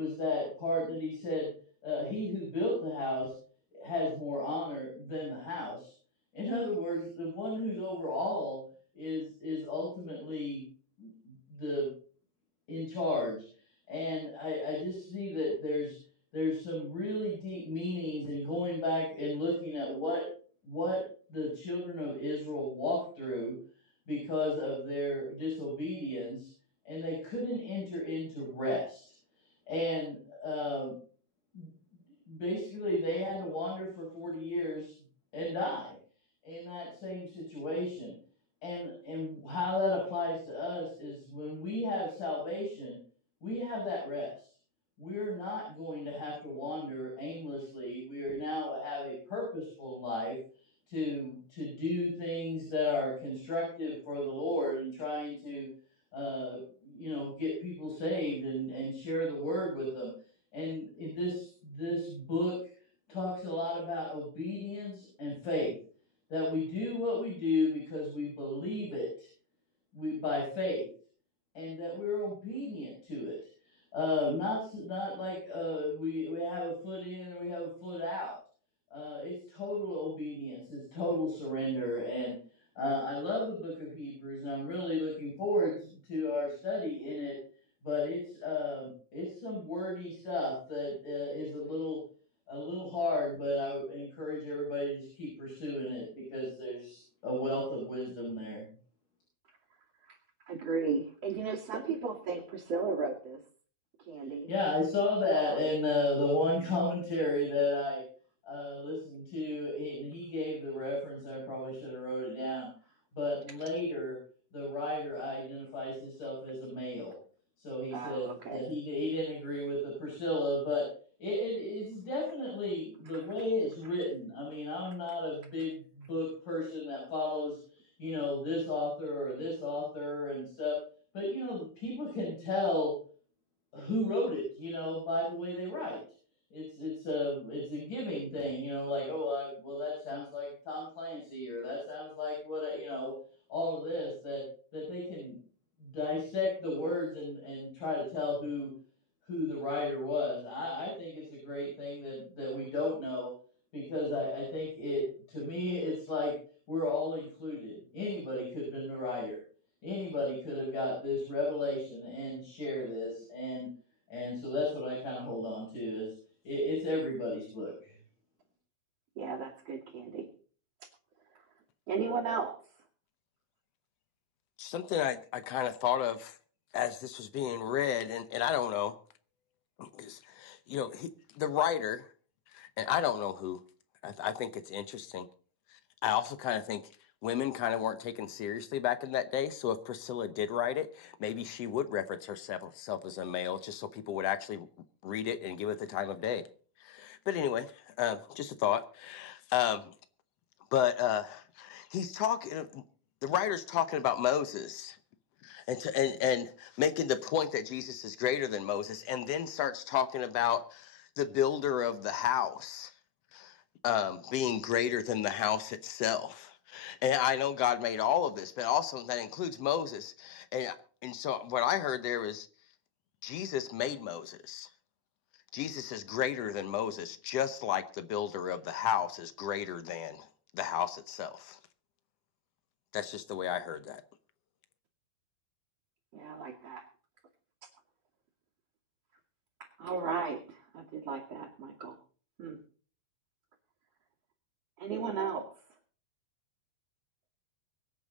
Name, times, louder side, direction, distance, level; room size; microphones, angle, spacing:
voice 1, 0.0-1.5 1.8-3.3 3.7-5.9 6.3-8.6 8.9-10.6 11.0-11.9 12.7-13.5 13.9-16.0 16.3-20.2 20.6-21.0 21.3-23.6 24.1-26.5 26.9-29.0 29.7-31.0 31.5-31.7 32.3-34.9 35.3-36.0 36.4-38.2 38.6-43.0 43.4-44.5 45.0-50.4 50.9-55.7 56.1-60.1 60.5-62.6 63.1-65.8 66.3-69.3 69.9-70.9 71.5-73.4 73.7-78.4 78.9-82.4 82.8-87.4 87.8-92.0 92.5-98.7 104.5-108.0 108.4-112.7 113.1-114.2 114.5-117.1 117.6-120.9 121.2-127.6 128.0-130.8 131.1-132.9 133.7-136.0 136.5-143.1 143.5-144.4 144.7-145.4 145.8-148.7 149.3-153.3 153.7-155.0 155.3-156.3 156.7-159.4 159.8-163.7 164.1-166.1 166.4-167.9, left 2 dB, 60° left, 8.1 m, -34 dB
voice 2, 100.5-103.4 104.0-104.5 105.3-105.7 117.9-118.6 169.2-170.3 171.3-171.4 171.9-172.6 236.1-236.9 239.6-242.0 242.4-242.6 244.8-245.5, right 5 dB, 45° right, 3.2 m, -35 dB
voice 3, 174.6-176.4 176.7-178.9 179.8-181.1 181.3-182.1 182.5-183.6 184.0-185.3 186.0-186.8 187.2-194.7 195.0-196.4 196.8-199.9 200.7-202.8 203.2-205.0 205.4-212.9 213.3-213.5 213.8-220.7 221.0-222.5 223.2-224.7 225.5-230.3 230.5-231.6 232.9-234.0, left 10 dB, 85° left, 1.4 m, -32 dB
24.0 x 8.5 x 4.0 m
omnidirectional pair, 4.1 m